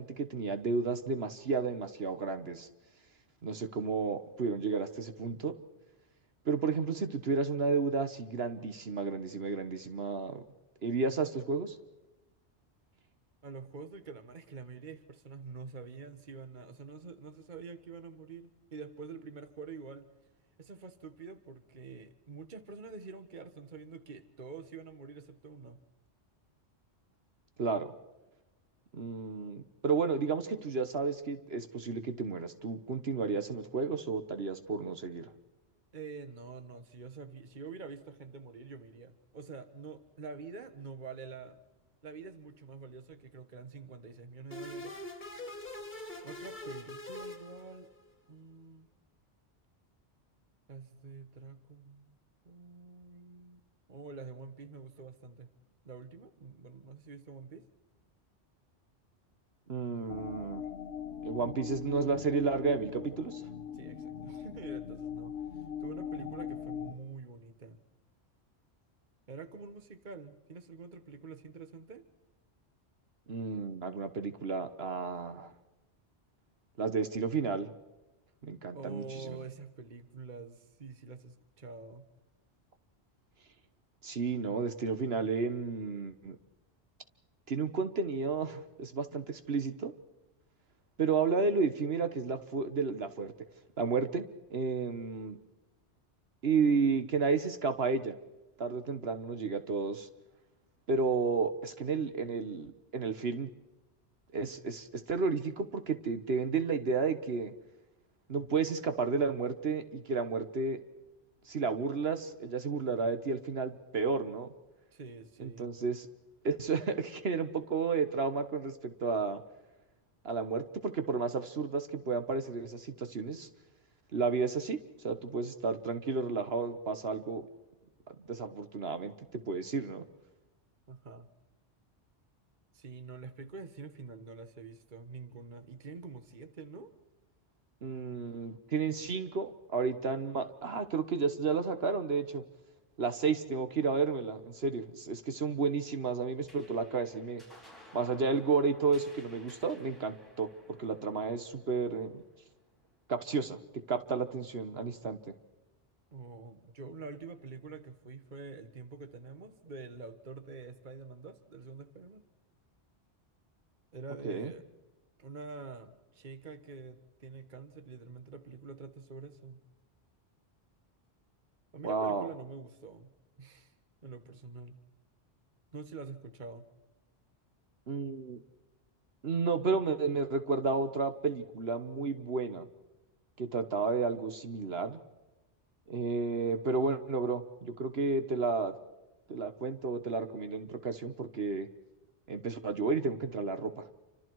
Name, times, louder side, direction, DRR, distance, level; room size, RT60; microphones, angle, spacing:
voice 1, 0.0-2.7 3.4-5.5 6.4-10.4 10.8-11.8 27.6-27.9 28.9-35.3 59.7-60.6 61.2-63.4 73.3-75.5 76.8-77.7 78.4-79.4 84.0-86.4 87.5-89.9 91.0-93.3 93.8-95.4 96.4-98.1 98.6-100.1 100.9-103.5 104.3-107.5 108.3-110.8 111.5-114.5 115.4-116.1 116.4-119.4 120.2-123.5 124.1-127.5 128.2-130.1 137.8-142.4 143.0-147.4 147.9-152.2 153.1-155.3 164.2-164.5 171.8-172.3 177.9-178.4 179.2-182.7 183.4-185.0 185.9-188.8 189.3-191.7 192.3-193.9, right 4 dB, 65° right, 10 dB, 1.4 m, -32 dB
voice 2, 13.4-20.1 20.6-25.8 35.9-41.6 42.0-45.0 46.2-47.9 48.3-48.9 50.7-52.1 52.4-53.6 53.9-55.5 55.8-57.6 63.7-65.3 65.8-67.8 69.3-72.0 78.7-82.1 114.9-115.7 130.9-131.3 132.7-136.9 156.1-162.2 163.9-164.6 165.2-169.6 171.7-173.1 173.4-173.7 174.0-174.8 175.7-176.7, right 4 dB, 45° right, 10 dB, 1.4 m, -46 dB
sound 1, 44.5-48.1, left 1 dB, 45° left, 2.6 m, -43 dB
sound 2, 60.1-67.0, left 8 dB, 90° left, 1.3 m, -41 dB
sound 3, 146.5-153.2, equal, ahead, 6.3 m, -58 dB
28.5 x 25.5 x 4.7 m, 1.1 s
omnidirectional pair, 1.2 m